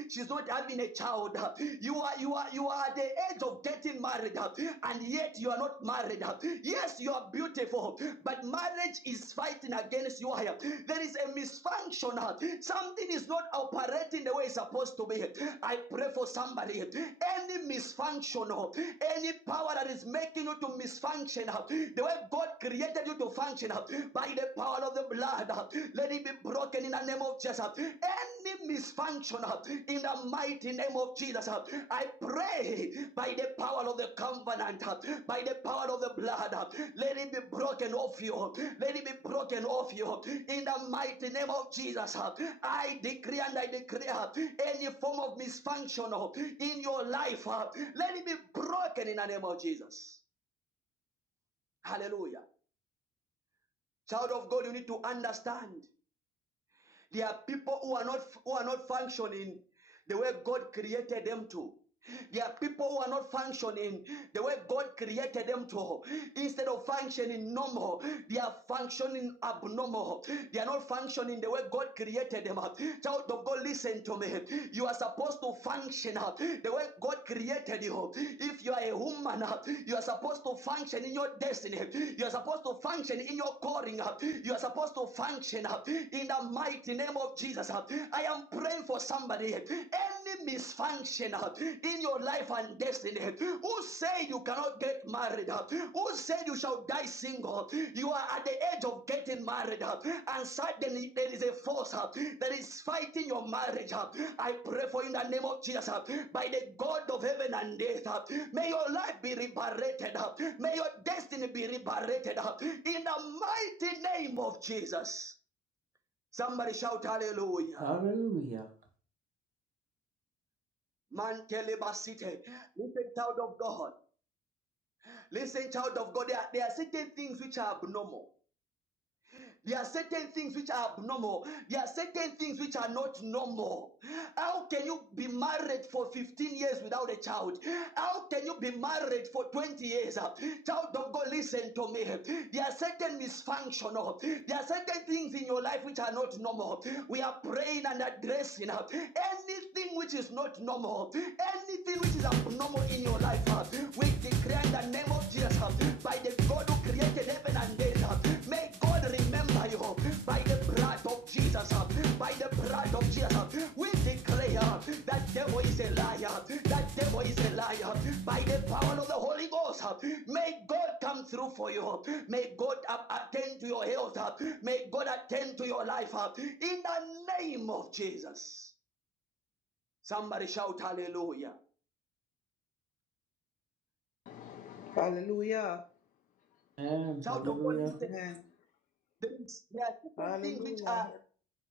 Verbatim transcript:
she's not having a child. You are you are you are at the age of getting married, and yet you are not married. Yes, you are beautiful, but marriage is fighting against you. There is a misfunction. Something is not operating the way it's supposed to be. I pray for somebody. Any misfunction, any power that is making you to misfunction the way God created you to function, by the power of the blood, let it be broken in the name of Jesus. Any misfunction in the mighty name of Jesus, I pray by the power of the covenant, by the power of the blood, let it be broken off you. Let it be broken off you in the mighty name of Jesus. I decree and I declare any form of misfunction in your life, let it be broken in the name of Jesus. Hallelujah. Child of God, you need to understand there are people who are not who are not functioning the way God created them to. There are people who are not functioning the way God created them to. Instead of functioning normal, they are functioning abnormal. They are not functioning the way God created them. Child of God, listen to me. You are supposed to function the way God created you. If you are a woman, you are supposed to function in your destiny. You are supposed to function in your calling. You are supposed to function in the mighty name of Jesus. I am praying for somebody. Any misfunction in your life and destiny, who say you cannot get married, who said you shall die single, you are at the edge of getting married, and suddenly there is a force that is fighting your marriage. I pray for you in the name of Jesus, by the God of heaven and earth, may your life be liberated, may your destiny be liberated in the mighty name of Jesus. Somebody shout hallelujah. Hallelujah. Man, listen, child of God. Listen, child of God. There are, there are certain things which are abnormal. There are certain things which are abnormal. There are certain things which are not normal. How can you be married for fifteen years without a child? How can you be married for twenty years? Child of God, listen to me. There are certain misfunctions. There are certain things in your life which are not normal. We are praying and addressing anything which is not normal, anything which is abnormal in your life. We declare in the name of Jesus, by the God who created heaven and earth, may God remember you by the blood of Jesus. By the blood of Jesus, we declare that devil is a liar. That devil is a liar. By the power of the Holy Ghost, may God come through for you. May God attend to your health. May God attend to your life in the name of Jesus. Somebody shout hallelujah. Hallelujah. Amen. Shout hallelujah. Amen. There are certain things which are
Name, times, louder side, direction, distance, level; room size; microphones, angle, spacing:
voice 1, 0.0-50.2 51.8-52.4 54.1-55.8 56.9-61.7 62.0-115.3 116.3-117.9 121.1-123.9 125.0-128.3 129.3-178.7 180.0-181.6 187.2-188.2 189.2-191.2, right 2 dB, 20° right, 0.8 m, -36 dB
voice 2, 117.8-118.7 186.8-187.9, right 5 dB, 55° right, 1.4 m, -34 dB
sound 1, 152.0-169.1, right 6 dB, 90° right, 1.2 m, -31 dB
voice 3, 184.3-185.8 188.0-188.4 190.2-191.2, left 9 dB, 50° left, 0.5 m, -36 dB
6.0 x 3.4 x 5.1 m
cardioid pair, 110°, 17 cm